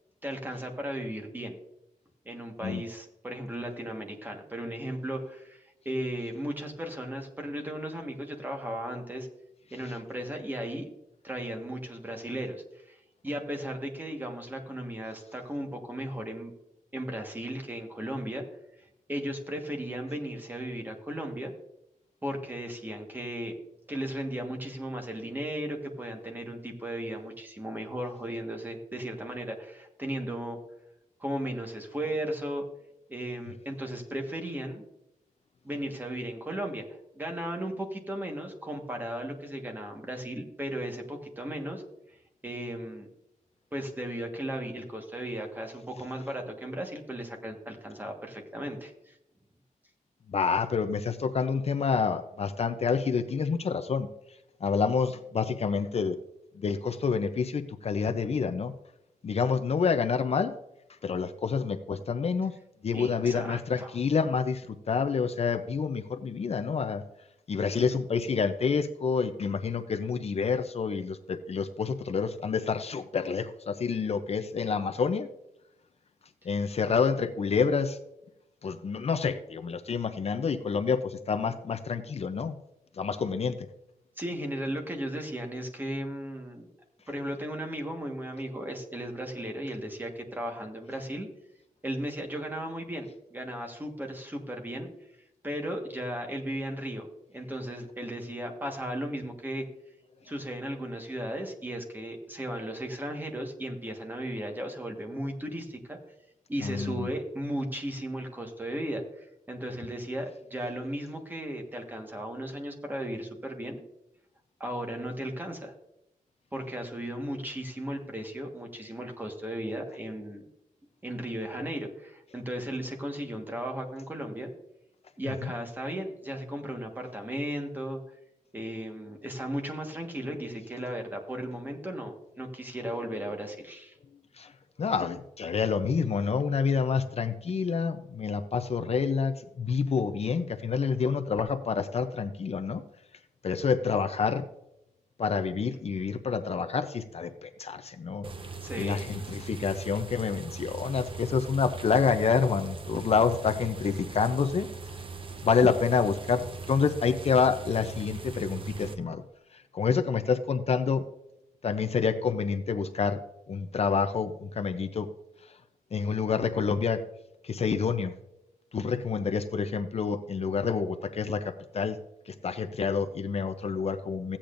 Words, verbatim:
te alcanza para vivir bien en un Mm, país, por ejemplo, latinoamericano. Pero un ejemplo, eh, muchas personas, por ejemplo, yo tengo unos amigos, yo trabajaba antes en una empresa y ahí traían muchos brasileros. Y a pesar de que, digamos, la economía está como un poco mejor en, en Brasil que en Colombia, ellos preferían venirse a vivir a Colombia porque decían que, que les rendía muchísimo más el dinero, que podían tener un tipo de vida muchísimo mejor, jodiéndose de cierta manera, teniendo como menos esfuerzo. Eh, entonces preferían venirse a vivir en Colombia. Ganaban un poquito menos comparado a lo que se ganaba en Brasil, pero ese poquito menos, eh, pues debido a que la, vi- el costo de vida acá es un poco más barato que en Brasil, pues les alca- alcanzaba perfectamente. Va, pero me estás tocando un tema bastante álgido y tienes mucha razón. Hablamos básicamente de- del costo-beneficio y tu calidad de vida, ¿no? Digamos, no voy a ganar mal, pero las cosas me cuestan menos, llevo una vida más Exacto. tranquila, más disfrutable, o sea, vivo mejor mi vida, ¿no? Ah, y Brasil es un país gigantesco y me imagino que es muy diverso y los, pe- y los pozos petroleros han de estar súper lejos, así lo que es en la Amazonia encerrado entre culebras, pues no, no sé, digo, me lo estoy imaginando y Colombia pues está más, más tranquilo, ¿no? Está más conveniente. Sí, en general lo que ellos decían es que, mm, por ejemplo, tengo un amigo, muy, muy amigo, es, él es brasilero y él decía que trabajando en Brasil, él me decía, yo ganaba muy bien, ganaba súper, súper bien, pero ya él vivía en Río. Entonces, él decía, pasaba lo mismo que sucede en algunas ciudades y es que se van los extranjeros y empiezan a vivir allá o se vuelve muy turística y se Mm, sube muchísimo el costo de vida. Entonces, él decía, ya lo mismo que te alcanzaba unos años para vivir súper bien, ahora no te alcanza, porque ha subido muchísimo el precio, muchísimo el costo de vida en, en Río de Janeiro. Entonces él se consiguió un trabajo acá en Colombia y ujú. acá está bien, ya se compró un apartamento, eh, está mucho más tranquilo y dice que la verdad por el momento no, no quisiera volver a Brasil. No, yo haría lo mismo, ¿no? Una vida más tranquila, me la paso relax, vivo bien, que al final del día uno trabaja para estar tranquilo, ¿no? Pero eso de trabajar para vivir y vivir para trabajar sí está de pensarse, ¿no? Y la Sí, gentrificación que me mencionas, que eso es una plaga ya, hermano. En todos lados está gentrificándose, vale la pena buscar. Entonces ahí te va la siguiente preguntita, estimado. Con eso que me estás contando, también sería conveniente buscar un trabajo, un camellito en un lugar de Colombia que sea idóneo. ¿Tú recomendarías, por ejemplo, en lugar de Bogotá, que es la capital, que está ajetreado, irme a otro lugar como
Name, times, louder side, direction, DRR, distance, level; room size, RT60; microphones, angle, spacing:
voice 1, 0.2-1.6 2.2-9.3 9.7-10.9 11.2-16.5 16.9-18.4 19.1-21.5 22.2-23.6 23.9-30.6 31.2-32.6 33.1-34.8 35.6-36.8 37.1-41.8 42.1-42.2 42.4-43.1 43.7-49.2 62.9-63.9 84.2-86.7 87.1-91.3 91.8-94.9 95.4-99.7 100.2-106.0 106.5-113.8 114.6-115.7 116.5-120.5 121.0-124.5 125.2-128.0 128.5-134.0 148.6-149.1, right 1 dB, 15° right, 2 dB, 1.4 m, -36 dB
voice 2, 50.3-54.1 54.6-56.2 56.6-58.7 59.2-60.5 61.0-62.5 62.8-67.0 67.5-75.3 76.5-78.0 78.6-82.6 83.0-83.7 106.6-107.1 125.3-125.5 134.4-134.5 134.8-142.8 143.4-144.4 145.2-148.3 148.8-154.7 155.4-159.2 159.5-161.0 161.6-163.2 163.5-165.1 165.9-167.0 167.4-168.1 168.7-172.0 172.3-174.4, left 5 dB, 50° left, 8 dB, 0.6 m, -28 dB
sound 1, 148.2-159.0, right 4 dB, 40° right, 0.8 m, -40 dB
15.0 x 8.6 x 2.6 m, 0.86 s
wide cardioid pair, 155°, 14 cm